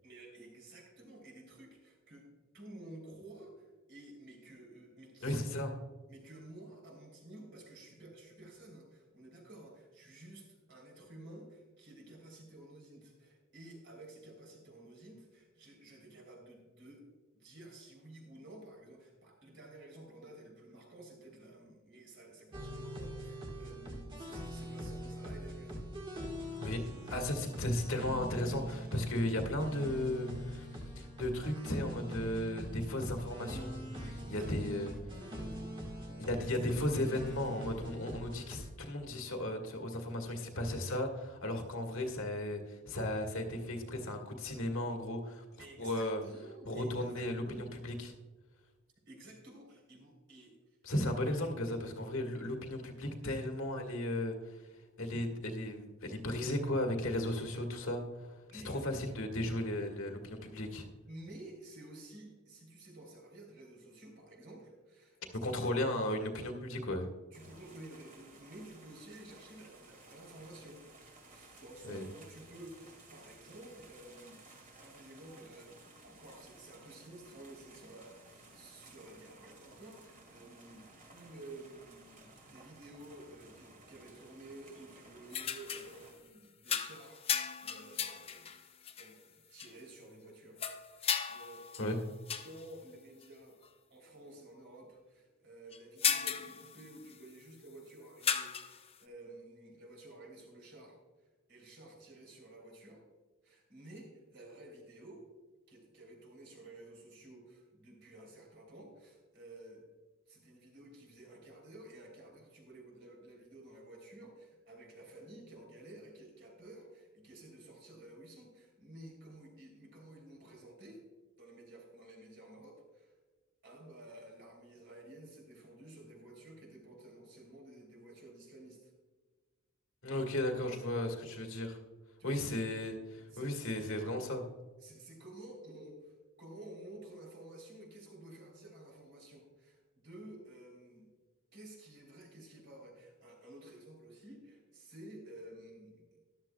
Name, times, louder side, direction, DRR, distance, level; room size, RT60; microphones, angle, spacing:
voice 1, 0.0-2.3 2.5-5.6 6.1-17.0 17.3-25.9 34.0-38.2 45.5-47.7 49.0-50.5 51.3-51.4 58.5-59.2 61.0-65.7 67.3-70.8 71.3-74.4 74.8-75.8 76.0-88.5 89.0-90.6 90.9-92.0 92.3-93.6 93.9-103.0 103.4-105.2 105.7-109.9 110.3-121.0 121.4-123.1 123.6-128.9 132.2-132.6 133.3-133.5 134.8-141.1 141.5-146.0, right 1 dB, 60° right, 0 dB, 3.4 m, -53 dB
voice 2, 5.2-5.7 26.6-26.8 27.1-30.7 30.9-34.0 34.3-34.9 36.2-46.2 46.6-48.1 50.8-54.6 55.0-60.9 65.4-67.1 71.9-72.0 91.8-92.0 130.0-131.8 132.2-134.4, left 1 dB, 75° left, 2 dB, 1.6 m, -35 dB
sound 1, 22.5-38.7, equal, 25° right, 1.6 m, -43 dB
sound 2, 67.3-86.1, right 2 dB, 40° right, 2.1 m, -57 dB
sound 3, 85.3-86.0 86.7-89.1 89.6-89.7 90.6-92.6 93.2-93.3 93.6-93.7 95.7-97.2 98.2-98.9, left 8 dB, 30° left, 0.6 m, -36 dB
14.0 x 11.5 x 2.3 m, 1.3 s
head